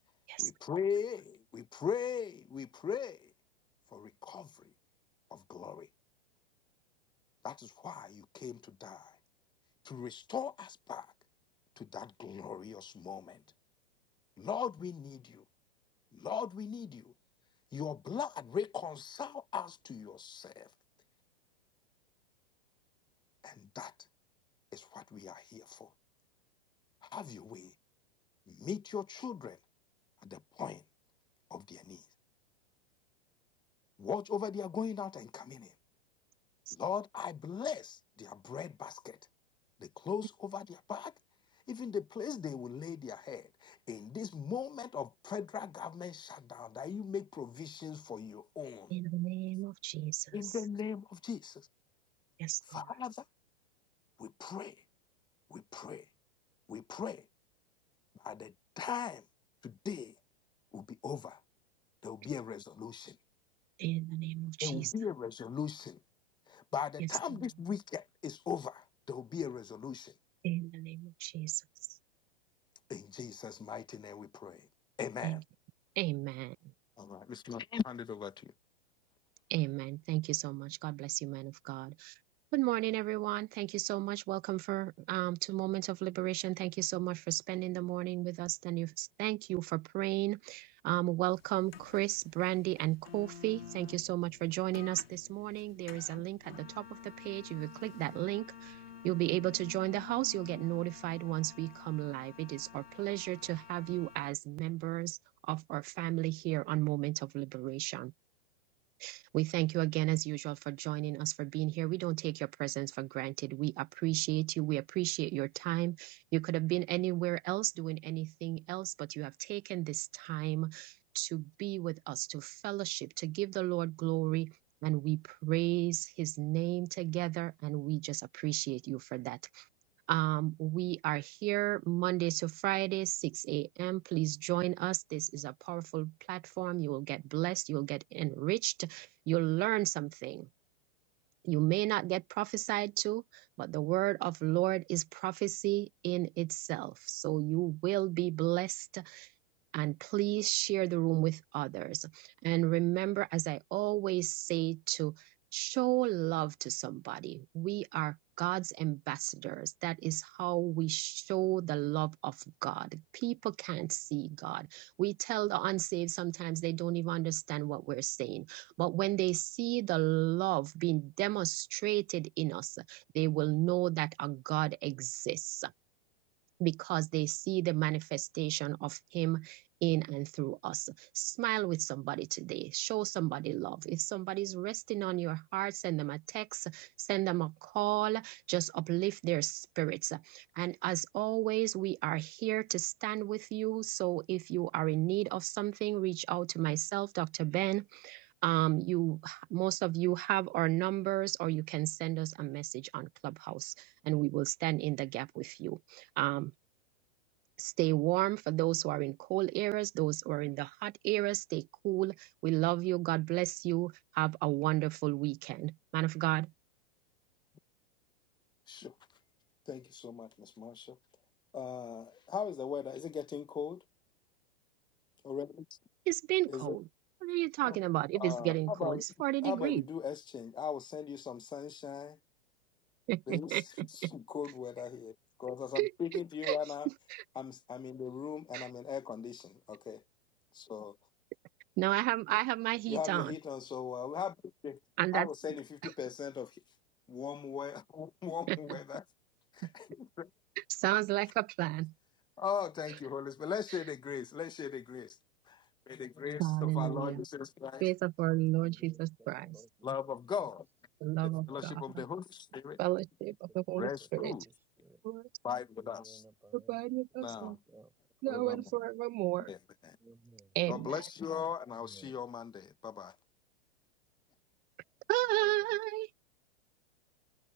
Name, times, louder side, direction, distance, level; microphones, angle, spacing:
voice 1, 0.4-3.3 3.9-4.5 5.3-5.9 7.4-9.2 9.8-11.1 11.8-13.4 14.4-15.4 16.1-17.1 17.7-20.7 23.4-23.9 24.7-25.9 27.1-27.7 28.5-29.6 30.2-30.8 31.5-32.0 34.0-35.7 36.7-39.2 39.8-41.1 41.7-48.9 50.3-51.7 52.7-53.2 54.2-54.7 55.5-56.0 56.7-57.2 58.2-59.2 59.6-60.1 60.7-61.4 62.0-63.2 64.6-66.0 66.5-70.1 72.9-74.7 75.0-75.4 77.0-78.5 218.7-218.9 219.7-221.0 221.5-223.8 225.2-225.6 226.5-226.8 227.6-227.8 228.1-229.0 229.4-232.2 233.3-233.6 233.9-236.9 237.3-240.0 240.5-241.0 242.9-244.3 244.6-244.8 245.1-246.6 247.1-249.0 249.5-250.3 252.4-255.2 255.5-255.6 255.9-257.8 259.8-260.6 261.5-262.8 263.8-264.4 265.4-266.2 267.2-267.6 268.3-268.6 269.5-269.6 269.8-270.0 270.7-273.1, left 7 dB, 15° left, 1.2 m, -39 dB
voice 2, 48.9-50.6 52.4-52.9 63.8-64.9 67.0-67.4 70.4-71.6 75.2-75.4 76.0-76.6 79.5-82.1 82.5-98.8 99.0-105.2 105.4-108.1 109.0-124.5 124.8-129.6 130.1-140.5 141.4-149.3 149.7-175.7 176.6-206.5 207.6-216.5 226.1-226.9 227.2-229.9 233.1-234.1 235.7-236.6 236.9-237.2 238.5-238.7 241.8-243.4 245.0-245.3 245.8-245.9 248.5-248.8 250.6-251.9 256.4-257.2 257.8-259.5 261.0-262.0 262.8-264.4 265.0-265.2 266.5-267.6 268.2-269.5 270.6-270.9 275.1-276.1, right 20 dB, 30° right, 0.7 m, -33 dB
sound 1, 91.3-104.3, left 8 dB, 75° left, 3.2 m, -51 dB
voice 3, 258.6-260.6 261.3-262.2 262.9-263.7 264.0-265.0 265.7-266.8 267.1-267.9 268.2-268.8 270.0-270.6 271.7-272.2 274.9-275.1 275.4-275.8, right 2 dB, 5° right, 5.2 m, -60 dB
hypercardioid pair, 110°, 30 cm